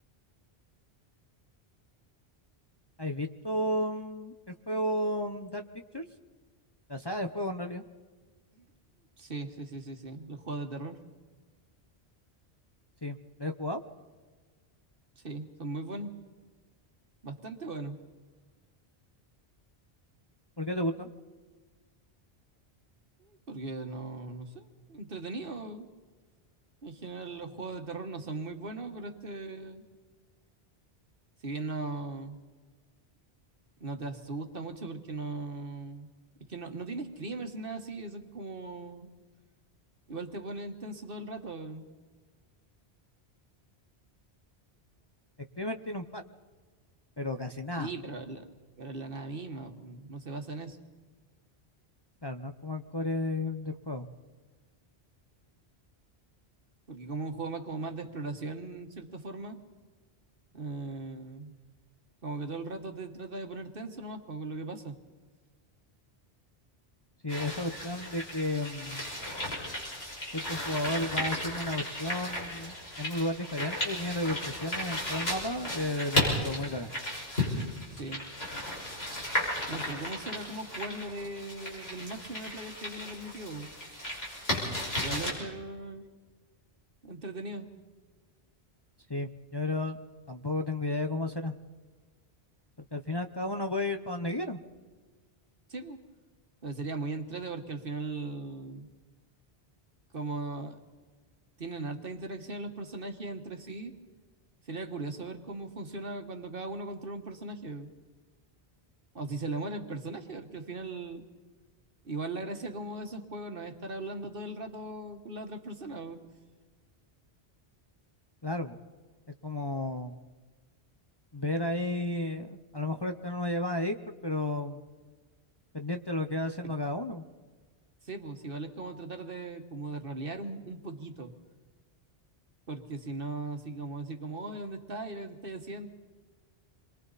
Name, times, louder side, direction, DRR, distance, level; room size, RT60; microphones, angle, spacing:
voice 1, 3.0-5.6 5.9-6.0 6.9-7.8 13.0-13.8 20.6-21.1 45.6-46.2 47.2-47.9 52.2-54.1 67.2-69.0 70.3-76.9 89.1-90.0 90.3-91.5 92.9-94.6 118.4-118.8 119.4-120.1 121.3-123.9 124.2-124.8 125.7-127.2, left 1 dB, 25° left, 5 dB, 0.8 m, -33 dB
voice 2, 9.2-11.0 15.2-16.1 17.2-18.0 23.2-25.9 26.8-29.8 31.4-32.4 33.8-36.1 36.5-39.1 40.1-41.9 47.8-48.5 48.8-50.8 56.9-59.6 60.5-61.5 62.2-65.0 78.0-78.2 79.7-83.7 85.0-86.1 87.0-87.7 95.7-96.0 96.6-98.9 100.1-100.8 101.6-103.9 104.7-107.9 109.2-111.2 112.1-116.2 128.0-131.3 132.7-135.9, right 3 dB, 55° right, 6 dB, 1.7 m, -38 dB
sound 1, 67.3-85.3, left 1 dB, 70° left, 6.0 m, -35 dB
28.0 x 23.0 x 4.1 m, 1.4 s
omnidirectional pair, 1.1 m